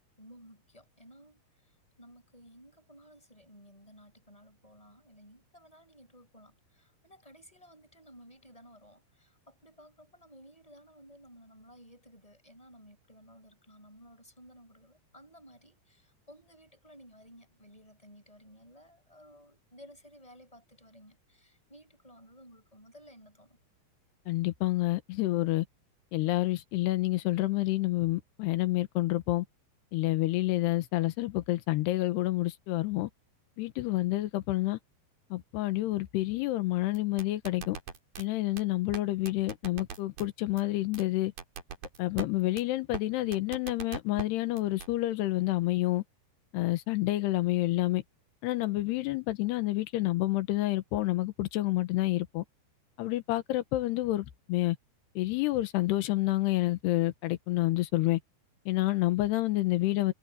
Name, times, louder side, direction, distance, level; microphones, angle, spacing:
voice 1, 0.2-1.4 2.0-23.6, equal, 10° left, 6.9 m, -56 dB
voice 2, 24.3-25.7 26.1-29.4 29.9-33.1 33.6-34.8 35.3-37.8 38.2-41.3 42.0-46.0 46.5-48.0 48.4-52.4 53.0-54.8 55.2-58.2 58.7-60.1, left 17 dB, 85° left, 3.2 m, -29 dB
sound 1, 36.9-38.2 38.6-38.7 38.9-39.0 39.3-40.3 40.6-40.7 40.9-41.0 41.4-42.3 42.6-42.7 42.9-43.0 43.3-44.3 44.6-44.9, right 6 dB, 55° right, 4.4 m, -40 dB
omnidirectional pair, 4.8 m